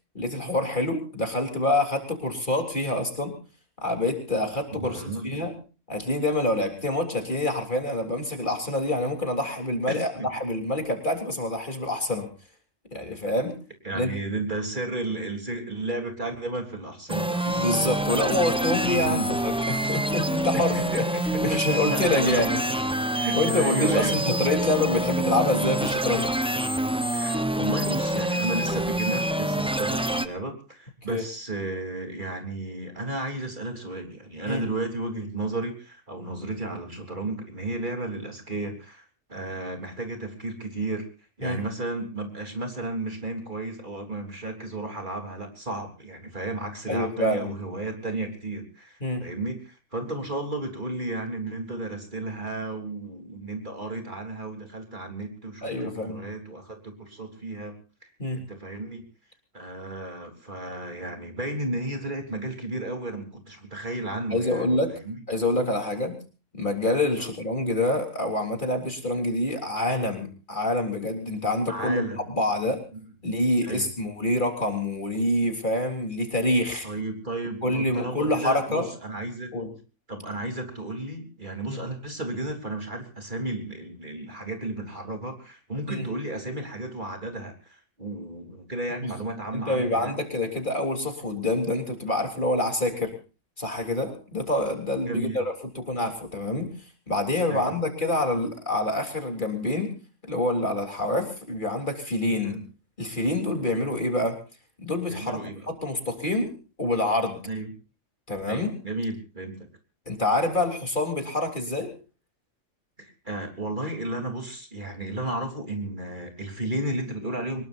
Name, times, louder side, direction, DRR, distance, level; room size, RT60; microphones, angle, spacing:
voice 1, 0.2-3.3 3.8-5.5 5.9-12.3 12.9-13.6 13.9-14.1 17.5-21.0 21.4-22.6 23.3-26.3 31.1-31.2 34.5-34.6 41.4-41.6 46.9-47.6 49.0-49.2 55.6-56.3 58.2-58.4 64.3-64.9 65.3-66.2 66.5-72.8 73.2-76.9 77.6-78.9 79.5-79.7 81.7-81.8 85.9-86.1 89.5-93.2 93.6-96.8 97.1-100.0 100.2-102.6 103.0-104.4 104.8-105.4 105.7-106.5 106.8-107.4 108.3-108.8 110.1-111.9, left 1 dB, 40° left, 3 dB, 3.6 m, -26 dB
voice 2, 4.8-5.5 9.9-10.3 13.8-17.5 19.1-19.3 20.5-22.2 23.1-24.2 27.1-41.1 41.4-59.1 59.5-65.2 67.2-67.3 71.7-72.3 73.6-73.9 76.8-79.5 80.1-90.2 95.1-95.4 97.5-97.8 102.3-102.6 105.1-105.6 107.5-107.7 108.5-109.7 113.0-117.6, right 2 dB, 40° right, 3 dB, 3.6 m, -33 dB
sound 1, 17.1-30.3, right 1 dB, 5° right, 0.8 m, -26 dB
25.0 x 21.0 x 2.6 m, 0.35 s
omnidirectional pair, 1.3 m